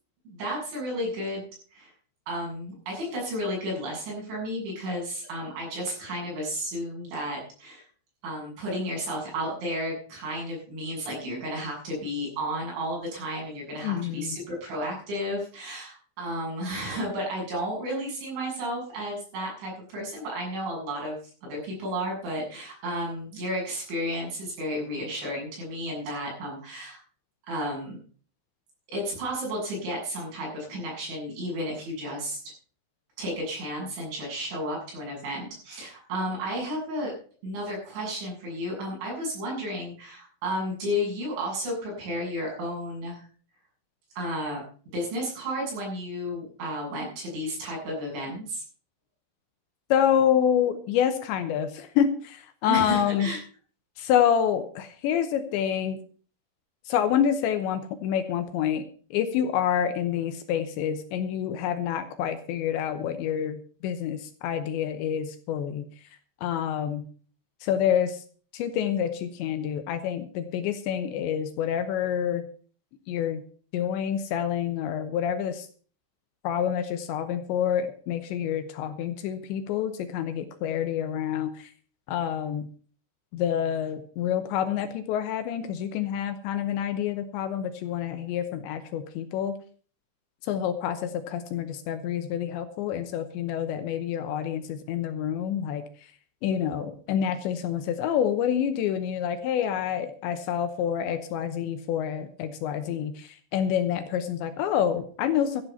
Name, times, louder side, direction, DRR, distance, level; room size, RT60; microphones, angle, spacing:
voice 1, 0.3-1.5 1.7-1.9 2.3-7.9 8.2-21.2 21.4-27.0 27.5-28.0 28.9-32.5 33.2-37.1 37.4-43.3 44.2-48.6 52.6-53.4, equal, 70° right, -2 dB, 10.0 m, -32 dB
voice 2, 13.8-14.4 49.9-53.3 54.0-56.0 56.9-58.8 59.1-65.8 66.4-67.0 67.6-68.2 68.5-72.5 73.1-73.4 73.7-75.7 76.4-81.7 82.1-82.7 83.3-89.6 90.4-95.8 96.4-105.6, left 9 dB, 75° left, 9 dB, 3.0 m, -27 dB
14.5 x 9.5 x 5.6 m, 0.43 s
omnidirectional pair, 5.6 m